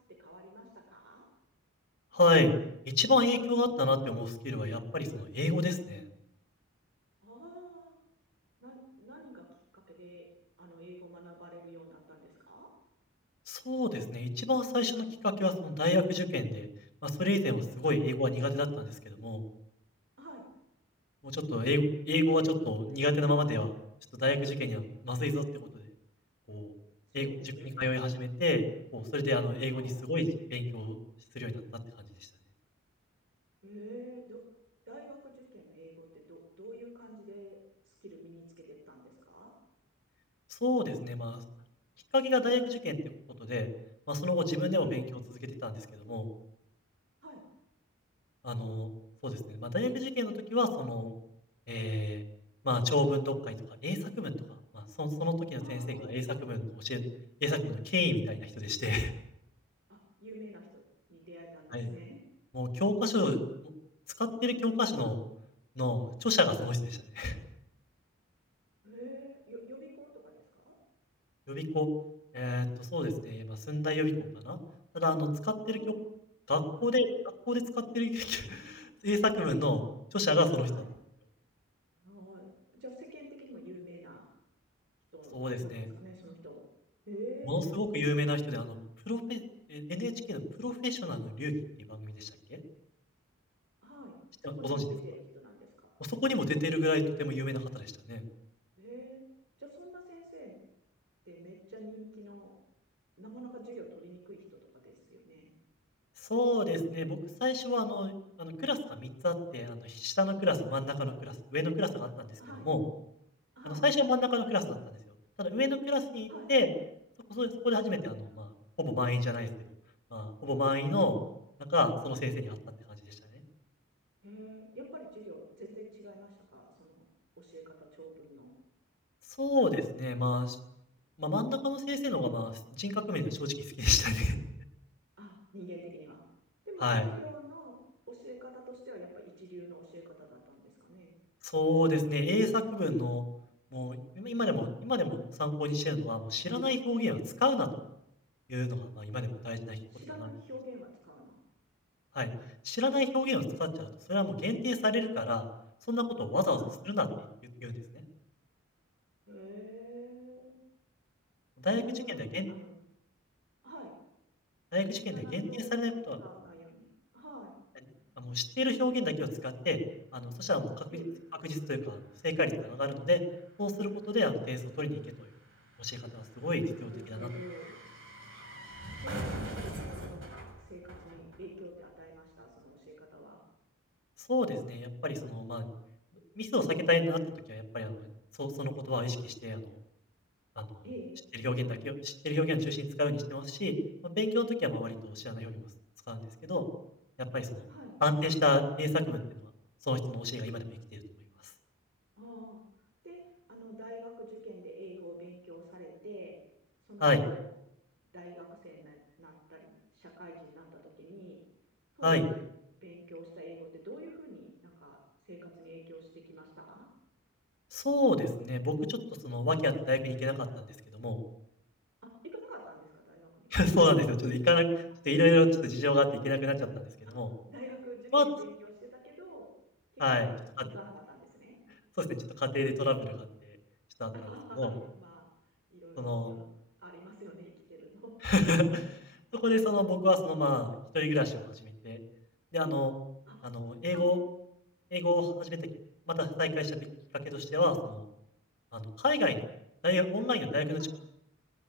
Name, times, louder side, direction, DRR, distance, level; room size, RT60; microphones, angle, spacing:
voice 1, 0.1-1.3 7.2-7.9 8.6-9.5 9.7-10.3 10.6-12.7 17.8-18.0 20.2-20.4 27.1-28.0 29.7-30.0 33.6-34.4 34.9-37.6 37.9-39.5 44.8-45.0 47.2-47.4 55.6-56.5 59.9-60.8 61.1-62.2 68.8-70.8 75.6-75.9 76.7-76.9 80.7-80.9 82.0-84.3 85.1-86.6 87.1-87.8 93.8-95.9 98.8-99.3 99.6-100.5 101.3-102.5 103.2-105.5 112.4-112.7 113.6-113.8 116.3-116.5 124.2-127.1 127.4-128.5 135.2-136.3 136.7-137.8 138.1-141.1 149.9-151.4 156.5-156.7 159.3-160.6 161.7-162.7 163.6-163.9 165.1-166.9 167.1-167.5 170.9-171.1 176.7-177.9 179.0-180.3 180.6-183.4 190.8-191.2 197.7-198.0 202.2-202.6 203.0-203.2 203.5-206.4 206.8-207.5 208.1-211.4 212.0-212.4 212.8-216.9 222.0-223.6 227.1-227.2 227.5-229.5 229.9-230.3 230.7-231.6 234.1-235.3 235.7-236.5 236.8-238.1 243.3-243.4 243.9-244.2 250.8-250.9, right 1 dB, 65° right, 2 dB, 5.3 m, -47 dB
voice 2, 2.1-2.5 3.0-6.0 13.5-16.7 17.0-19.4 21.2-23.7 24.2-25.4 25.7-25.9 26.5-26.7 27.1-27.3 27.8-28.6 28.9-31.0 31.3-31.6 40.5-41.4 42.1-43.0 43.4-43.7 44.1-45.0 45.6-46.3 48.4-48.9 49.2-51.1 51.7-52.2 52.6-53.5 53.8-54.3 54.7-57.0 57.4-59.1 61.7-61.9 62.5-63.7 64.2-65.2 65.7-67.4 71.5-71.9 72.3-74.1 74.4-74.6 74.9-75.8 76.5-77.1 77.5-79.8 80.1-80.7 85.3-85.9 87.5-88.8 89.1-89.4 89.7-91.5 91.9-92.6 94.4-94.8 96.0-98.2 106.3-108.1 108.4-112.3 112.6-112.8 113.6-115.0 115.4-116.7 117.3-118.5 118.8-119.5 120.1-121.2 121.7-122.6 123.1-123.2 129.4-130.6 131.2-132.5 132.8-134.4 136.8-137.1 141.4-143.2 143.7-147.7 148.5-149.8 152.1-152.3 152.6-155.4 155.9-156.6 156.9-157.3 157.6-158.0 161.6-161.8 162.1-162.5 164.7-166.2 168.2-169.8 170.1-171.0 171.4-173.2 173.6-175.0 175.8-177.3 184.3-185.7 186.3-187.2 187.5-188.1 188.4-189.7 190.6-190.7 191.3-193.7 194.0-195.6 196.1-196.6 197.3-197.6 198.0-199.4 199.9-200.6 200.9-201.0 207.0-207.2 212.0-212.2 217.7-219.0 219.2-220.5 220.9-221.2 223.5-224.7 225.0-227.3 228.1-228.3 230.0-230.3 230.6-230.7 232.0-233.3 234.0-234.1 234.6-234.7 236.0-236.3 238.2-239.0 239.3-242.0 242.5-242.9 243.4-244.2 244.9-245.6 246.1-246.8 247.2-248.1 248.7-249.4 249.8-250.9, left 2 dB, 50° left, 4 dB, 3.3 m, -30 dB
sound 1, 171.2-171.3 171.4-181.8 182.1-182.2, right 1 dB, 85° right, 7.1 m, -44 dB
23.0 x 19.5 x 8.4 m, 0.78 s
head